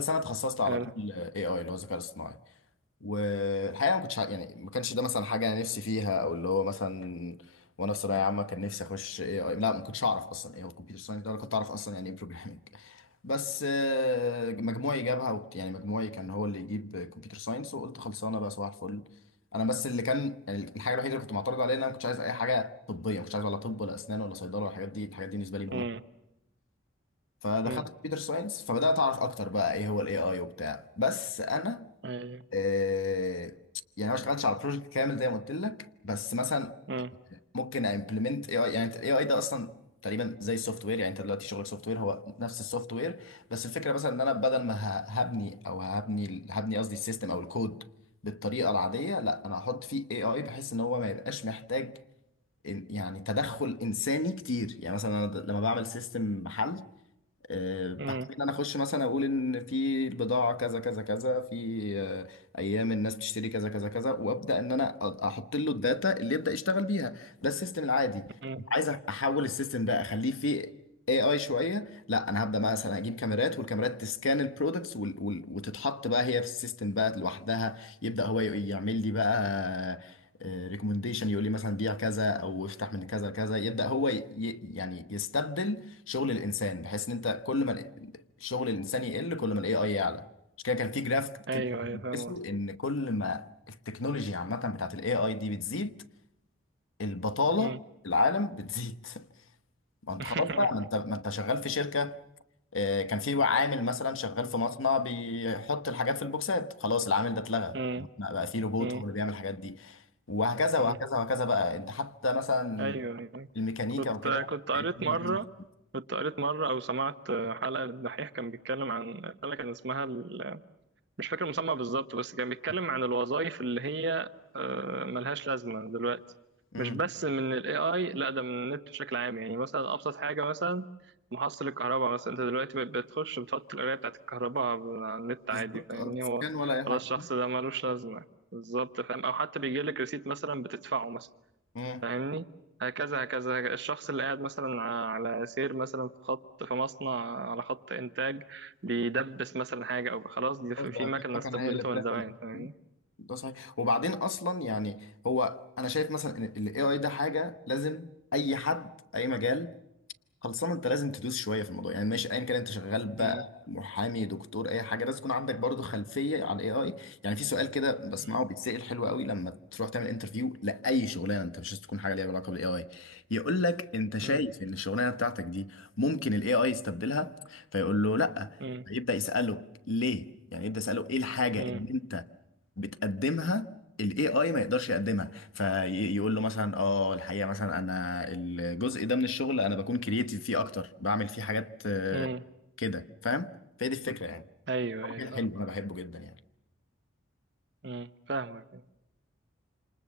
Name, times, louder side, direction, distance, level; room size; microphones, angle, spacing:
voice 1, 0.0-2.4 3.0-7.4 7.8-19.0 19.5-25.9 27.4-31.9 32.5-33.6 34.0-36.8 37.5-39.7 40.0-47.8 48.2-52.0 52.6-56.9 57.5-68.3 68.6-70.7 71.1-90.3 90.6-91.6 92.1-96.0 97.0-97.7 98.0-99.3 100.0-102.2 102.7-110.0 110.3-112.9 113.5-114.5 114.7-115.4 126.7-127.0 135.5-137.0 141.7-142.0 150.8-152.2 152.5-152.7 153.2-159.7 160.4-178.6 178.9-182.2 182.8-183.7 184.0-192.3 192.8-193.5 193.8-194.4 195.2-196.3, left 3 dB, 90° left, 1.1 m, -31 dB
voice 2, 32.0-32.4 36.9-37.1 58.0-58.3 68.4-68.6 91.5-92.4 97.6-97.8 100.2-100.7 107.7-108.1 108.8-109.0 110.8-111.0 112.8-113.5 114.0-115.5 115.9-120.6 121.2-126.2 126.8-130.9 131.3-138.2 138.5-141.3 142.0-142.5 142.8-152.7 163.2-163.4 174.2-174.4 178.6-178.8 181.6-181.8 192.1-192.4 194.7-195.5 197.8-198.8, right 3 dB, 60° right, 1.0 m, -33 dB
27.5 x 27.0 x 7.2 m
head